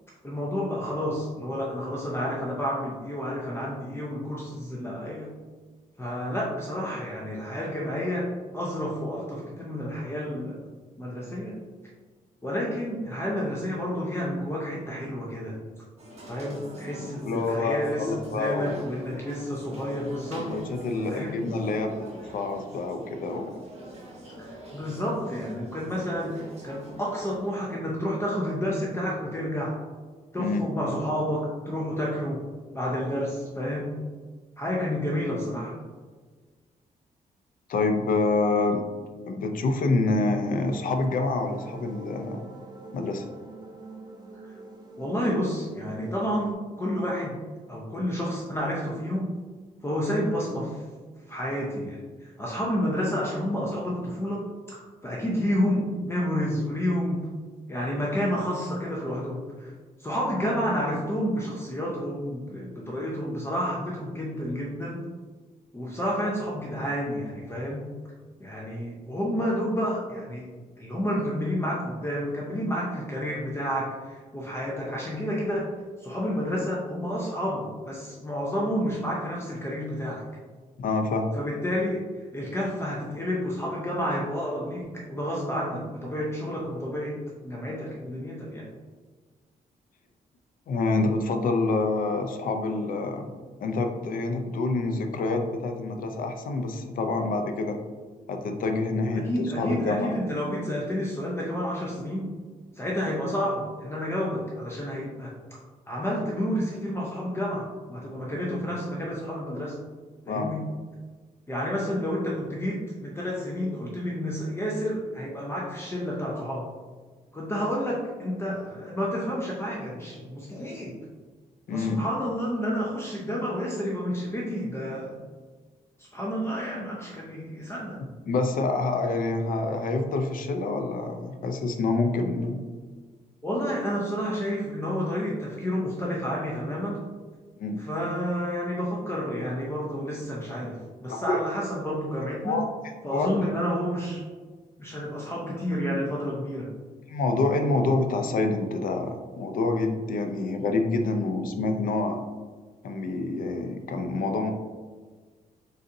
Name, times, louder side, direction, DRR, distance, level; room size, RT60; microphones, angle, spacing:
voice 1, 0.2-5.3 6.0-8.3 8.5-10.6 11.0-11.6 12.4-15.6 16.3-20.5 21.1-21.3 24.4-29.7 30.3-32.4 32.7-33.9 34.6-35.7 45.0-47.4 47.7-49.3 49.8-50.8 51.3-57.2 57.7-59.7 60.0-65.0 65.7-67.8 68.4-70.5 70.8-75.7 76.0-80.2 81.3-82.0 82.3-87.2 87.4-88.7 99.1-102.3 102.8-105.6 105.9-109.8 110.3-110.6 111.5-116.7 117.3-120.9 121.7-125.2 126.0-128.0 133.4-137.0 137.8-142.6 143.0-144.2 144.8-146.7, equal, 15° left, -4 dB, 0.6 m, -30 dB
sound 1, 16.0-27.5, right 1 dB, 45° right, 1.3 m, -43 dB
voice 2, 17.3-18.8 20.4-21.9 22.3-23.5 30.4-30.6 37.7-38.8 39.3-42.4 42.9-43.3 80.8-81.3 90.7-93.3 93.6-97.8 98.3-100.2 110.3-110.5 121.7-122.0 128.3-132.6 137.6-137.8 141.1-141.4 142.4-143.3 147.1-152.2 152.8-154.5, left 3 dB, 65° left, 5 dB, 0.5 m, -27 dB
sound 2, 40.7-46.5, right 2 dB, 25° right, 0.6 m, -45 dB
4.0 x 4.0 x 2.6 m, 1.4 s
cardioid pair, 110°, 15 cm